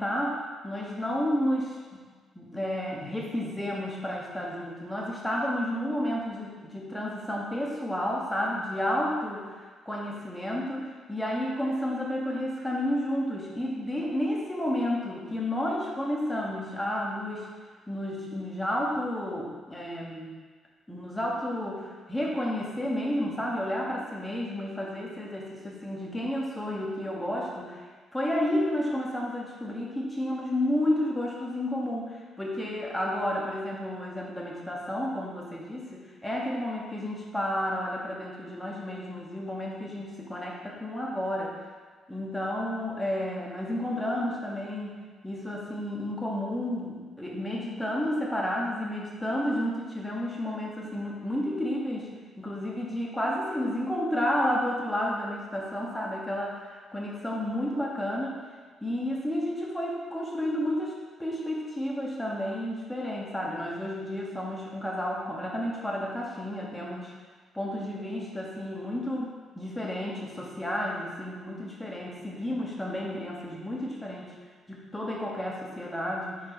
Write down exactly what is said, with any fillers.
tá? Nós não nos é, refizemos para estar junto. Nós estávamos num momento de, de transição pessoal, sabe? De autoconhecimento. E aí começamos a percorrer esse caminho juntos. E de, nesse momento que nós começamos a nos, nos, nos auto... É, nos auto reconhecer mesmo, sabe? Olhar para si mesmo e fazer esse exercício assim de quem eu sou e o que eu gosto, foi aí que nós começamos a descobrir que tínhamos muitos gostos em comum. Porque agora, por exemplo, o exemplo da meditação, como você disse, é aquele momento que a gente para, olha para dentro de nós mesmos e o momento que a gente se conecta com o agora. Então, é, nós encontramos também isso assim em comum, meditando separados e meditando juntos. Tivemos momentos assim muito incríveis, inclusive de quase assim, nos encontrar lá do outro lado da meditação, sabe? Aquela conexão muito bacana. E assim a gente foi construindo muitas perspectivas também diferentes, sabe? Nós hoje em dia somos um casal completamente fora da caixinha, temos pontos de vista assim muito diferentes, sociais, assim, muito diferentes, seguimos também crenças muito diferentes de toda e qualquer sociedade.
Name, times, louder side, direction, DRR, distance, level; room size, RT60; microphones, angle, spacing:
voice 1, 0.0-2.0 2.3-9.5 9.9-17.5 17.9-20.3 20.9-27.8 28.1-41.5 42.1-52.1 52.4-58.4 58.8-67.1 67.5-74.3 74.7-76.4, left 1 dB, 5° left, -3 dB, 1.4 m, -31 dB
4.7 x 4.5 x 4.5 m, 1.5 s
cardioid pair, 90°, 0 cm